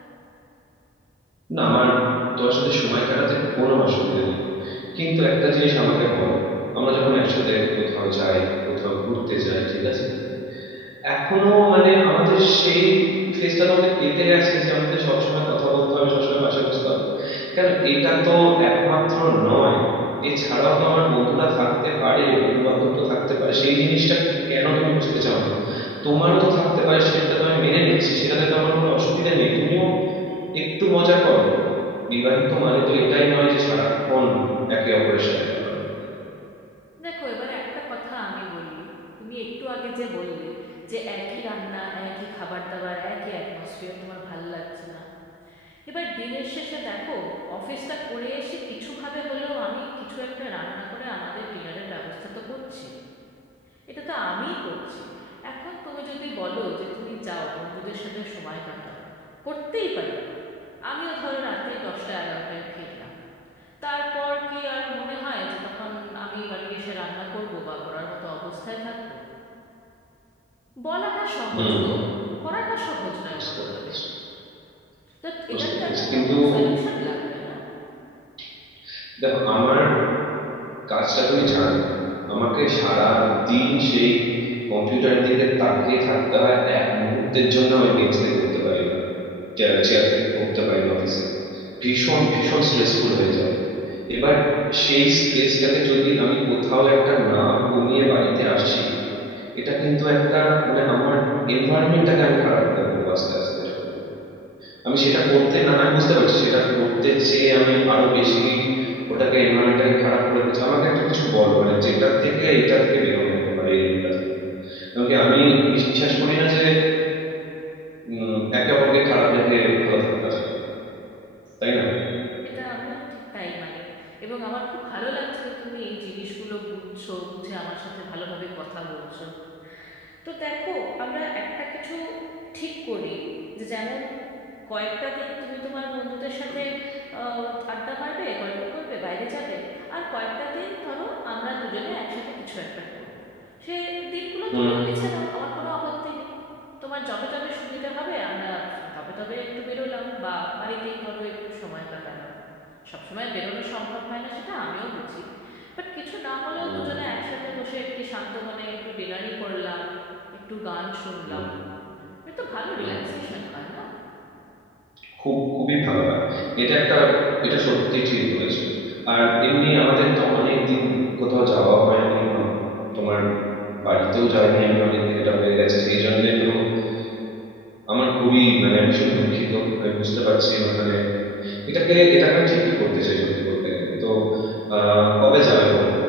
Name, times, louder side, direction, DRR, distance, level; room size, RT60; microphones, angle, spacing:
voice 1, 1.5-2.0 2.4-6.4 6.7-10.1 10.5-19.8 20.2-30.0 30.5-31.7 32.1-35.8 71.5-71.8 73.4-73.6 73.9-74.0 75.5-76.6 78.4-78.5 78.8-80.0 80.9-81.8 82.3-89.0 89.6-91.3 91.5-93.5 94.1-94.4 94.7-98.9 99.5-104.0 104.6-114.2 114.6-116.8 118.0-120.5 121.6-122.2 144.5-144.8 156.6-156.9 161.3-161.4 162.8-162.9 165.2-167.1 167.4-168.7 169.1-173.3 173.8-177.1 177.9-181.1 181.4-185.9, right 1 dB, 25° right, -6 dB, 1.4 m, -19 dB
voice 2, 37.0-38.9 39.2-45.1 45.5-52.9 53.9-59.0 59.4-60.2 60.8-63.2 63.6-69.2 70.8-72.0 72.4-74.0 75.2-77.6 122.6-129.3 129.6-132.2 132.5-134.1 134.7-143.3 143.6-146.3 146.8-152.3 152.8-155.7 155.9-159.9 160.5-161.6 162.4-163.9, equal, 15° left, -5 dB, 0.5 m, -32 dB
7.0 x 4.1 x 4.8 m, 3.0 s
head